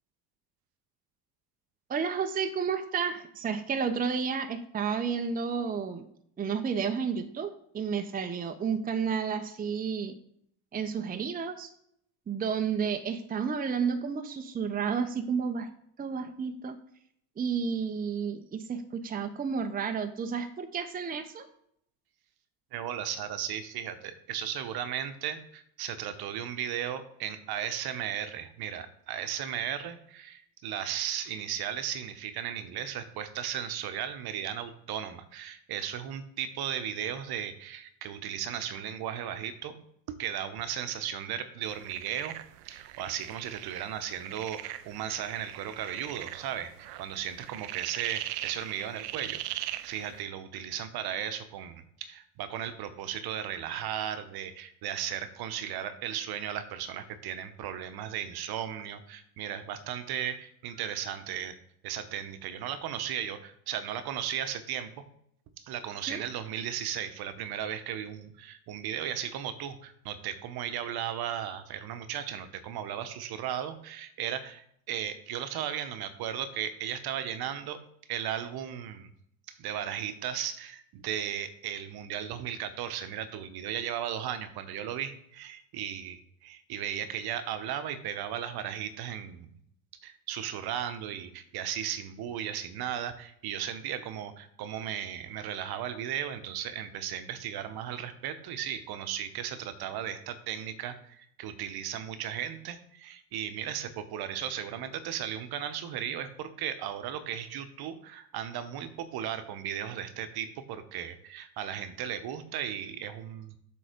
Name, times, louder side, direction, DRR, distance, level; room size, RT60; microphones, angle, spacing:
voice 1, 1.9-6.1 6.4-10.2 10.7-11.7 12.3-15.7 16.0-16.8 17.4-21.5 66.1-66.2, right 6 dB, 20° right, 8 dB, 0.8 m, -31 dB
voice 2, 22.7-39.8 40.1-42.3 42.6-49.6 49.8-61.6 61.8-65.0 65.6-77.8 78.1-79.1 79.5-89.6 90.0-113.6, right 9 dB, 50° right, 10 dB, 1.1 m, -36 dB
sound 1, 41.7-50.2, right 14 dB, 75° right, 0.6 m, -40 dB
7.6 x 3.9 x 5.1 m, 0.70 s
hypercardioid pair, 80°, 47 cm